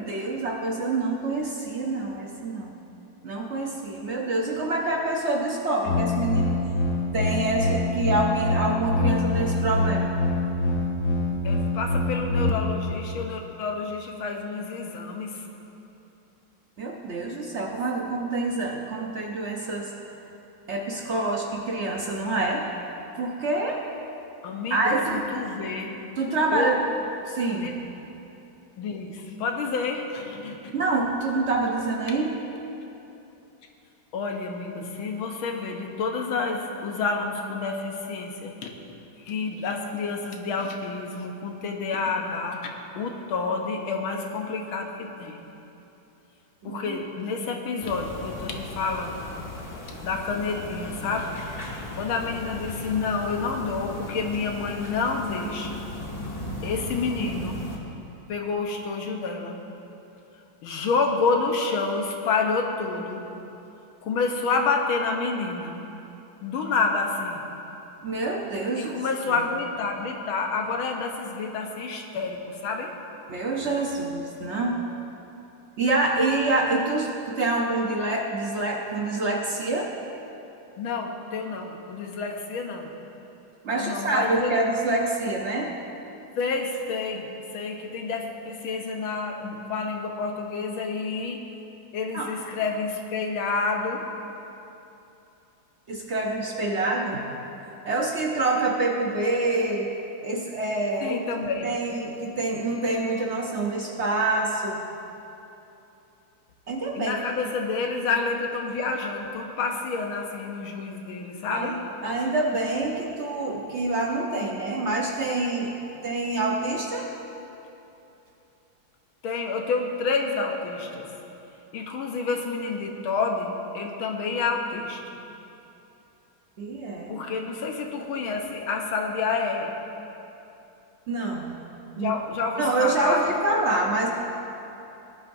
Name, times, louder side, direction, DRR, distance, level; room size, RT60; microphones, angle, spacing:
voice 1, 0.0-2.8 3.2-6.6 7.1-10.2 16.8-19.9 20.7-22.7 23.2-23.8 24.7-25.3 26.2-26.8 27.3-27.7 30.7-32.4 46.6-47.0 68.0-68.9 69.3-69.4 73.3-74.8 75.8-79.9 83.6-85.7 92.1-92.3 95.9-97.2 97.8-99.9 100.2-101.2 101.6-104.8 106.7-107.2 111.5-111.8 112.0-115.7 116.0-117.1 126.6-127.2 131.1-131.6 132.0-132.1 132.6-134.1, right 2 dB, 60° right, 0 dB, 0.7 m, -26 dB
sound 1, 5.9-12.5, left 2 dB, 55° left, 0.9 m, -25 dB
voice 2, 11.4-15.5 24.4-25.9 26.5-26.7 27.5-27.8 28.8-30.7 34.1-38.7 39.3-42.6 43.0-45.4 46.6-49.3 50.0-51.3 52.0-55.8 56.6-57.6 58.3-59.6 60.6-63.2 64.0-65.7 66.4-67.4 68.8-72.9 80.8-82.9 83.7-84.5 86.4-87.3 87.5-91.4 91.9-94.0 101.0-101.7 107.0-111.8 119.2-121.1 121.7-125.2 127.1-129.7 132.0-133.2, left 4 dB, 80° left, 2 dB, 1.8 m, -29 dB
sound 2, 47.8-57.8, left 1 dB, 35° left, 1.2 m, -36 dB
18.5 x 10.5 x 2.6 m, 2.9 s
omnidirectional pair, 2.2 m